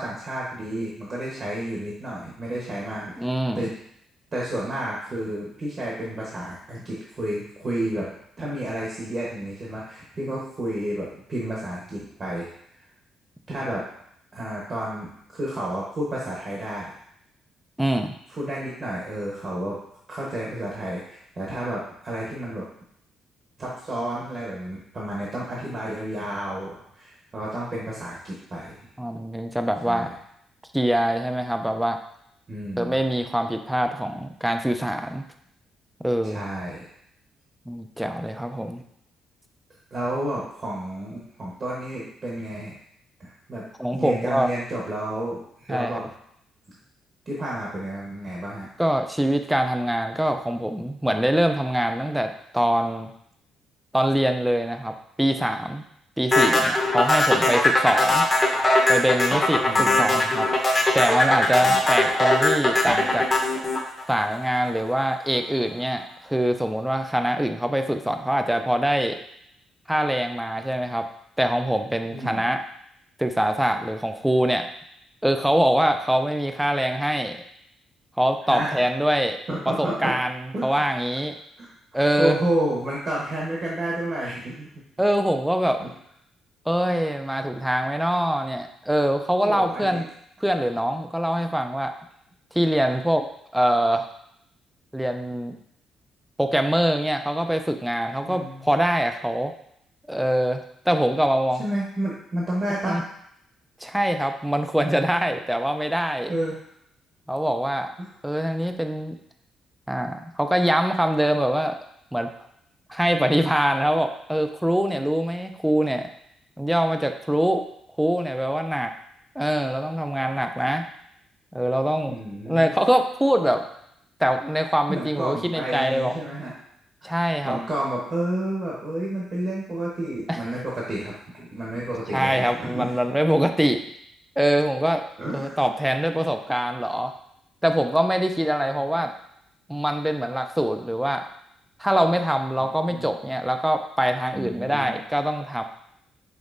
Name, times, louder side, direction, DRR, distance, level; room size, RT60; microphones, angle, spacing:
voice 1, 0.0-3.2 3.5-3.7 4.3-8.1 8.4-12.5 13.5-13.8 14.3-16.9 18.3-19.8 20.1-22.7 23.6-28.8 29.8-30.1 32.5-33.0 36.2-36.9 39.9-42.8 43.2-43.7 43.9-46.0 47.3-48.7 59.6-60.3 61.6-61.9 72.1-72.4 78.4-78.7 79.5-80.1 80.5-80.8 81.6-84.7 85.8-85.9 89.4-90.0 98.2-98.6 101.6-103.0 104.8-104.9 106.3-106.6 108.0-108.1 122.0-122.7 124.9-126.6 127.0-132.9 135.2-135.6 142.9-143.1 144.3-144.9, right 1 dB, 40° right, -5 dB, 0.9 m, -30 dB
voice 2, 3.2-3.7 17.8-18.2 29.0-30.1 30.7-32.0 32.8-35.2 36.0-36.5 37.7-38.8 43.8-44.5 45.7-46.0 48.8-53.1 53.9-55.9 56.2-58.3 58.9-60.5 60.9-63.3 64.1-69.2 69.9-71.1 71.4-72.6 73.2-74.7 75.2-77.4 78.2-79.4 79.7-81.3 81.9-82.4 85.0-85.8 86.7-90.1 90.4-91.9 92.5-93.3 93.5-94.1 94.9-95.6 96.4-99.5 100.1-101.6 102.9-103.0 103.8-106.3 107.3-107.9 108.2-109.2 109.9-111.8 112.1-112.3 112.9-116.1 116.6-117.7 118.0-118.9 119.4-120.9 121.5-122.2 122.5-123.6 124.2-126.1 127.0-127.6 130.3-130.4 132.1-133.8 134.4-135.0 135.3-137.1 137.6-139.1 139.7-141.2 141.8-145.6, equal, 5° right, 6 dB, 0.4 m, -23 dB
sound 1, 56.3-64.7, left 2 dB, 25° left, 0.8 m, -20 dB
5.3 x 2.9 x 2.5 m, 0.73 s
cardioid pair, 90°, 0 cm